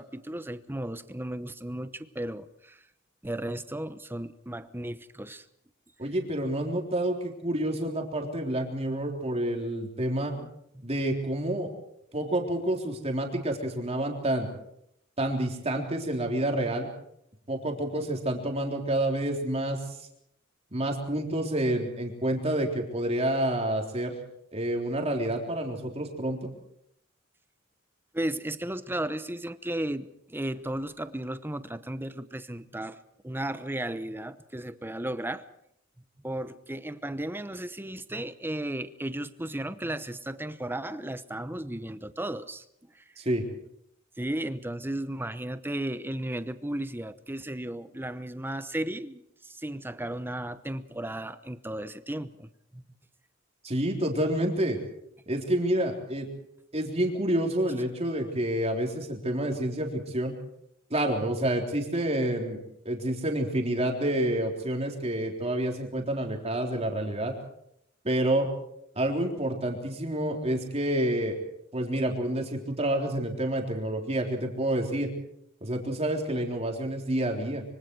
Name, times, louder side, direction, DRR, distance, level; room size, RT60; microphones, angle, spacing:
voice 1, 0.0-2.8 3.2-5.4 10.3-10.5 28.1-33.0 33.2-35.4 36.2-42.6 44.2-52.8, right 1 dB, 10° right, 13 dB, 0.9 m, -35 dB
voice 2, 6.0-10.3 10.8-11.7 12.1-14.5 15.2-16.9 17.5-19.8 20.7-24.2 24.5-26.5 43.2-43.4 53.6-54.8 55.3-56.3 56.7-60.3 60.9-62.6 62.9-67.3 68.0-68.5 69.0-71.4 71.7-75.1 75.6-77.6, right 1 dB, 30° right, 2 dB, 3.7 m, -28 dB
25.5 x 24.5 x 4.8 m, 0.76 s
head